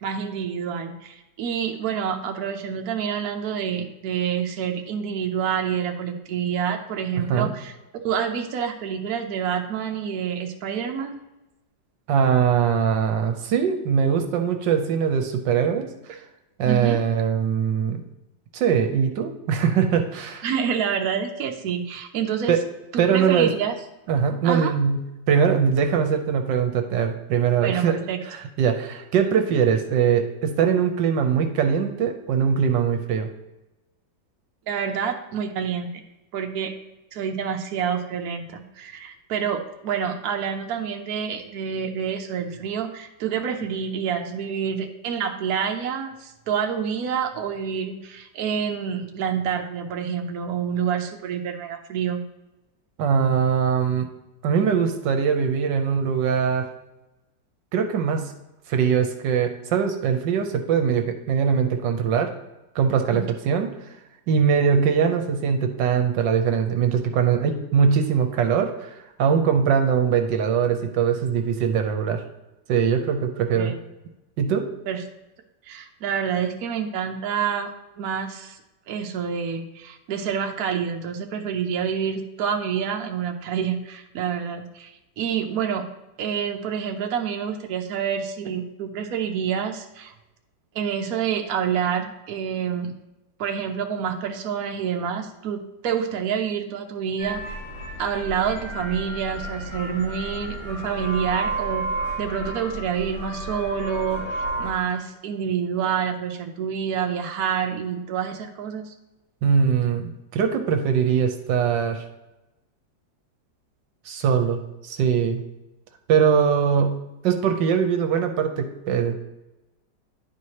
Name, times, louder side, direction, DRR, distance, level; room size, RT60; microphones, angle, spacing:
voice 1, 0.0-11.2 16.6-17.0 20.4-22.6 22.9-23.8 24.4-24.7 27.6-28.2 34.7-36.0 36.3-36.7 37.1-52.2 63.1-63.2 73.4-73.8 74.9-75.0 75.6-77.7 78.0-78.6 78.9-85.9 86.2-90.1 90.7-93.0 93.4-97.6 98.0-101.8 102.2-108.9, right 7 dB, 65° right, 4 dB, 1.1 m, -27 dB
voice 2, 7.2-7.5 12.1-15.9 16.6-18.0 18.5-20.5 22.5-22.6 23.0-23.5 24.1-25.0 25.3-28.0 28.6-33.3 53.0-54.1 54.4-56.7 57.7-58.3 58.7-62.3 62.7-63.7 64.3-72.2 72.7-73.7 74.4-74.7 109.4-112.0 114.0-115.4 116.1-117.0 117.2-119.2, right 7 dB, 80° right, 5 dB, 1.4 m, -21 dB
sound 1, 97.2-104.7, right 2 dB, 65° left, 2.3 m, -32 dB
10.5 x 4.7 x 2.9 m, 0.99 s
omnidirectional pair, 2.0 m